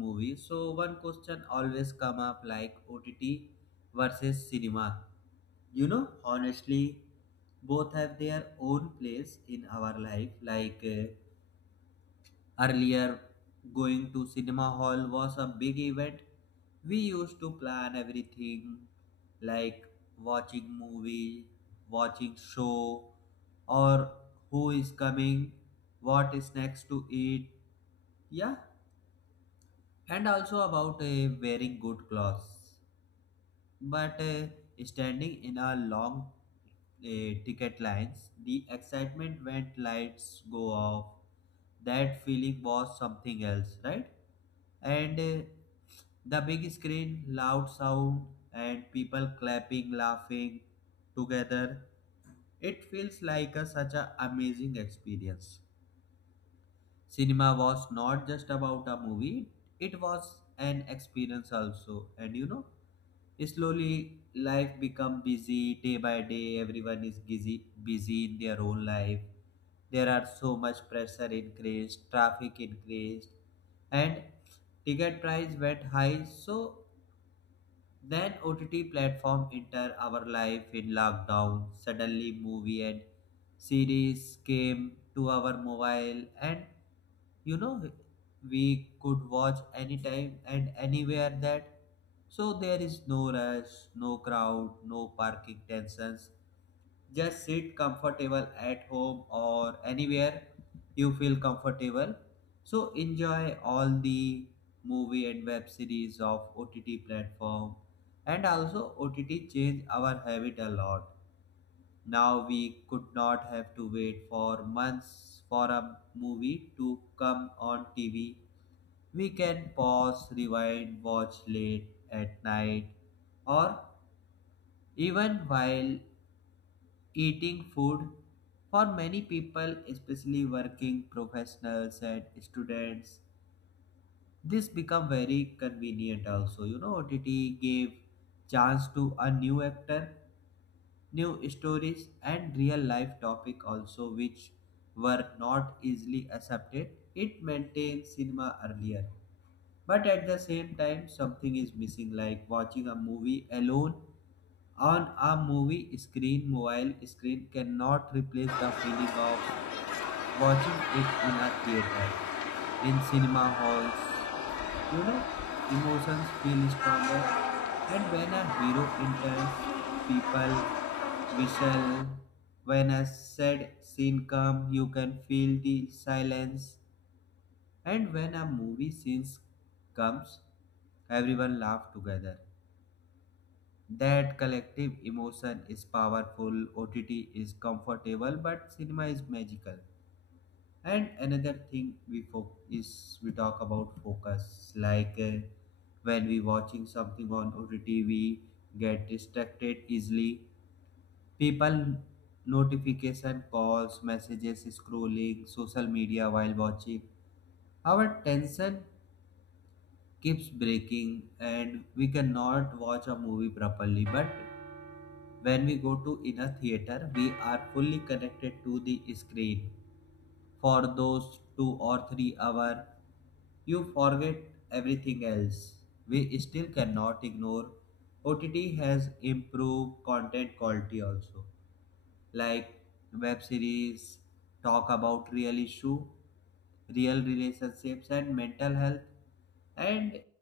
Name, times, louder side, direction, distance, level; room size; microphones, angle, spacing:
voice 1, 0.0-3.5 3.9-5.0 5.7-6.9 7.6-11.1 12.6-13.3 13.6-16.2 16.8-18.9 19.4-19.8 20.2-21.4 21.9-23.0 23.7-24.2 24.5-25.5 26.0-27.5 28.3-28.7 30.1-32.5 33.8-36.3 37.0-41.1 41.8-44.1 44.8-45.5 45.9-50.6 51.2-51.8 52.6-55.6 57.1-59.5 59.8-62.6 63.4-64.1 64.3-69.2 69.9-73.3 73.9-74.3 74.9-76.8 78.0-83.0 83.6-86.7 87.5-87.9 88.4-91.7 92.3-96.3 97.1-100.5 101.0-102.2 102.7-104.5 104.8-107.7 108.3-111.1 112.1-118.3 119.1-121.8 122.1-122.9 123.5-123.9 125.0-126.0 127.1-128.1 128.7-133.2 134.4-137.9 138.5-140.2 141.1-144.5 145.0-146.9 147.2-149.1 149.9-154.0 154.8-159.5 160.3-162.2 162.8-164.3 164.9-165.3 165.7-167.3 167.9-169.6 170.1-170.7 171.3-172.2 172.7-176.7 177.8-179.4 180.0-180.4 181.1-182.4 183.9-189.8 190.8-195.5 196.0-198.4 198.7-200.4 201.4-202.0 202.5-207.0 207.8-208.9 210.2-214.5 215.4-219.7 220.6-222.9 223.7-224.4 224.7-225.7 226.1-227.7 228.2-231.4 232.3-232.8 233.1-234.2 234.6-236.1 236.9-239.0 239.8-240.2, left 7 dB, 35° left, 0.6 m, -32 dB
sound 1, 158.5-172.0, left 10 dB, 70° left, 0.9 m, -34 dB
sound 2, 213.7-232.8, right 5 dB, 85° right, 2.4 m, -51 dB
15.5 x 9.5 x 7.7 m
cardioid pair, 90°, 30 cm